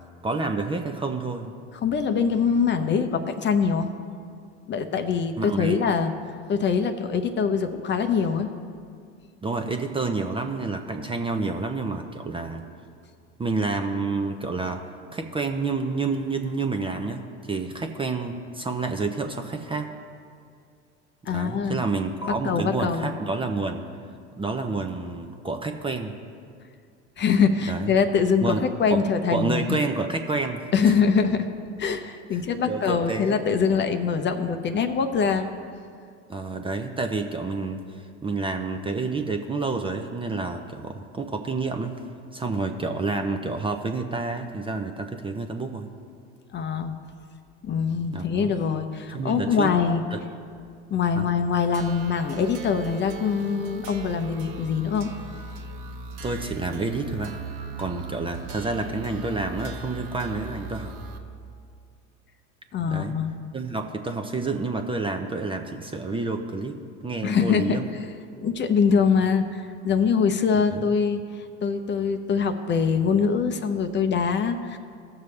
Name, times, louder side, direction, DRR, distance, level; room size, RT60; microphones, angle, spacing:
voice 1, 0.2-1.5 5.4-5.8 9.4-12.6 13.4-14.8 15.1-19.9 21.3-23.8 24.4-26.1 27.7-27.9 28.4-28.7 28.9-29.1 29.3-30.9 32.3-33.4 36.3-42.0 42.3-45.9 48.1-48.5 49.1-49.7 50.1-50.2 51.2-51.3 56.2-57.4 57.8-60.9 62.9-63.2 63.5-67.8 70.7-70.8, right 3 dB, 15° right, 5 dB, 0.6 m, -29 dB
voice 2, 1.8-3.9 4.7-6.1 6.5-8.5 21.3-21.8 22.3-23.1 27.2-29.8 30.7-31.5 31.8-35.5 46.5-47.0 47.6-50.0 50.9-55.1 62.7-63.3 67.2-67.9 68.4-71.2 71.6-74.8, left 6 dB, 30° left, 7 dB, 0.7 m, -23 dB
sound 1, 51.7-61.2, right 3 dB, 60° right, 1.2 m, -38 dB
16.0 x 6.7 x 3.3 m, 2.2 s
hypercardioid pair, 95°, 36 cm